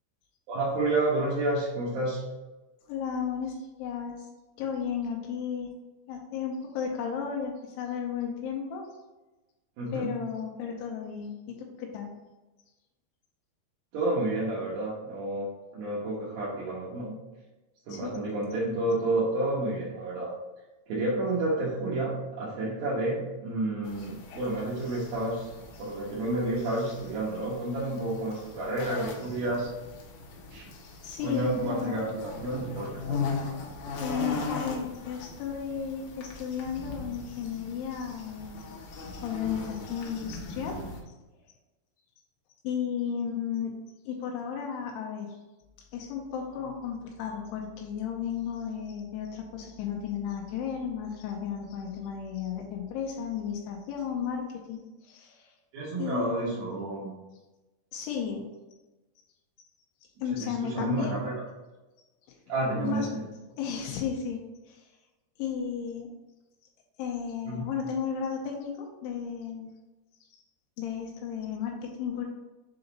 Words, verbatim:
Hola Julia, buenos días, ¿cómo estás? Hola, buenos días. Yo bien, aquí hace un poco de calor y a pesar del buen tiempo, Ujú. pero, pero todo bien. ¿Y tú qué tal? Todo muy bien, la verdad, no, no me puedo quejar, digamos, ¿no? Estoy Sí, bastante contento, todo, todo muy bien, la verdad. Quería preguntarte, Julia, acerca de, mm, bueno, me has dicho que estabas, por lo que tengo entendido, estabas estudiando, ¿no? Cuéntame un poco cómo es tu carrera, qué estudias, cuéntame sí, un poco acerca de tu bueno, situación, si puede ser. eh, yo estoy estudiando ingeniería en organización industrial y, mm, y por ahora, a ver, es un poco complicado porque yo vengo de, de otra cosa que no tiene nada que ver, más relacionado con el tema de ad- empresa, administración, marketing. ¿Tienes un grado de Y eso? O, sí, o em, sea, o que sea, es tu me segunda cambié carrera. Ah, te más, cambiaste. sí, sí. Y eh, Ujú. bueno, tengo el grado técnico de, de esto de marketing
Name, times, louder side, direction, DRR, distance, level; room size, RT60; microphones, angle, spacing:
voice 1, 0.5-2.2 9.8-10.1 13.9-17.1 17.9-20.3 20.9-25.5 25.8-29.7 30.5-30.7 31.2-33.0 55.7-57.1 60.4-61.4 62.5-63.2 67.5-67.6, right 2 dB, 70° right, -7 dB, 2.8 m, -30 dB
voice 2, 2.9-4.3 4.6-5.7 6.1-8.9 9.9-12.1 17.9-18.2 31.0-32.0 34.0-38.6 39.2-40.8 42.6-43.8 44.1-45.4 45.9-55.5 56.0-56.6 57.9-58.5 60.2-61.1 62.8-63.3 63.6-64.4 64.7-64.8 65.4-66.1 67.0-69.7 70.8-72.3, left 7 dB, 90° left, 0 dB, 2.8 m, -34 dB
sound 1, 23.9-41.0, left 4 dB, 70° left, 2.1 m, -39 dB
6.9 x 3.9 x 4.0 m, 1.1 s
omnidirectional pair, 4.7 m